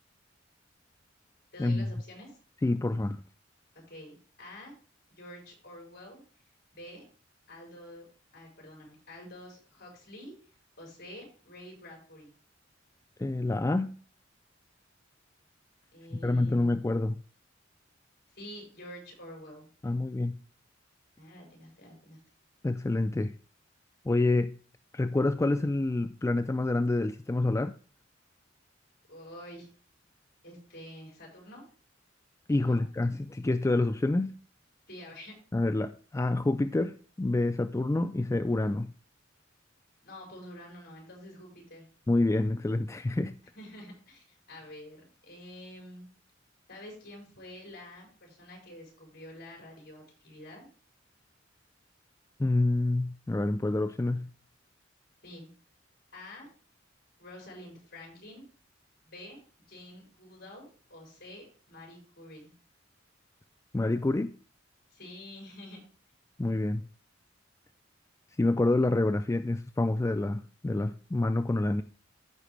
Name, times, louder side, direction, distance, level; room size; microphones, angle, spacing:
voice 1, 1.5-2.3 3.9-4.7 5.1-6.2 6.7-7.0 7.5-8.1 8.3-10.3 10.8-12.3 15.9-16.8 18.3-19.7 21.2-22.2 29.1-29.7 30.4-31.6 32.6-32.8 34.9-35.4 40.0-41.9 43.5-46.1 46.7-50.7 55.2-55.5 56.1-56.5 57.2-58.4 59.1-59.4 59.7-62.5 64.9-65.8, left 1 dB, 55° left, 5.3 m, -48 dB
voice 2, 2.6-3.2 13.2-14.0 16.1-17.2 19.8-20.4 22.6-23.3 24.1-24.6 24.9-27.7 32.5-34.3 35.5-38.9 42.1-43.4 52.4-54.3 63.7-64.3 66.4-66.8 68.4-71.8, left 2 dB, 15° left, 0.3 m, -27 dB
15.0 x 5.0 x 3.3 m
head